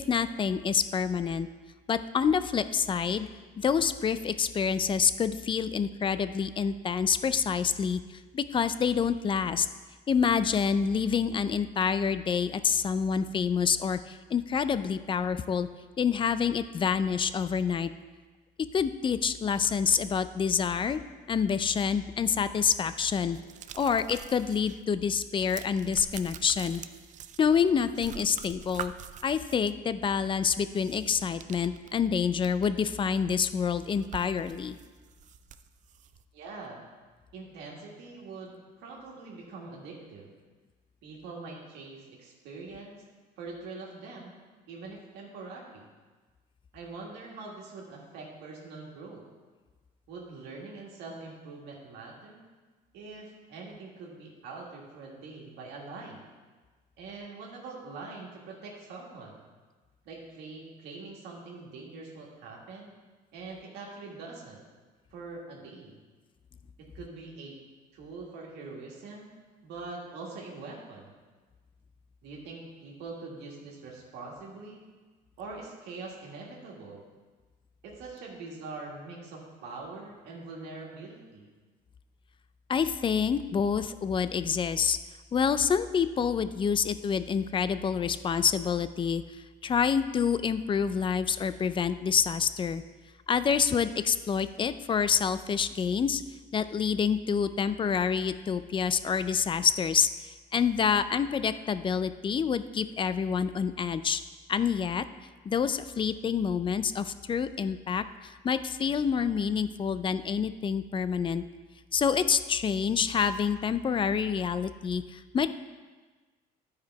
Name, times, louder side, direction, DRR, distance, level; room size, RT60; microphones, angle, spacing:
voice 1, 0.0-1.5 1.9-3.3 3.6-8.0 8.3-9.7 10.1-15.7 16.0-17.9 18.6-21.0 21.3-23.4 23.8-26.8 27.4-28.9 29.2-34.8 82.7-85.0 85.3-89.2 89.6-92.8 93.3-96.2 96.5-104.2 104.5-105.0 105.5-111.4 111.9-115.5, left 6 dB, 30° left, 13 dB, 0.4 m, -27 dB
sound 1, 22.9-24.8 25.1-27.7 27.9-29.7 30.7-32.8 33.2-33.3 33.6-36.2, right 9 dB, 45° right, 0.4 m, -46 dB
voice 2, 36.3-36.8 37.3-40.3 41.0-43.0 43.4-44.4 44.7-45.9 46.7-49.3 50.1-52.4 52.9-56.2 57.0-59.4 60.1-63.0 63.3-64.6 65.1-66.0 66.8-67.6 67.9-69.3 69.6-71.1 72.2-74.8 75.4-77.0 77.8-81.5, right 3 dB, 85° right, -2 dB, 1.8 m, -43 dB
11.5 x 4.9 x 4.6 m, 1.3 s
cardioid pair, 110°, 17 cm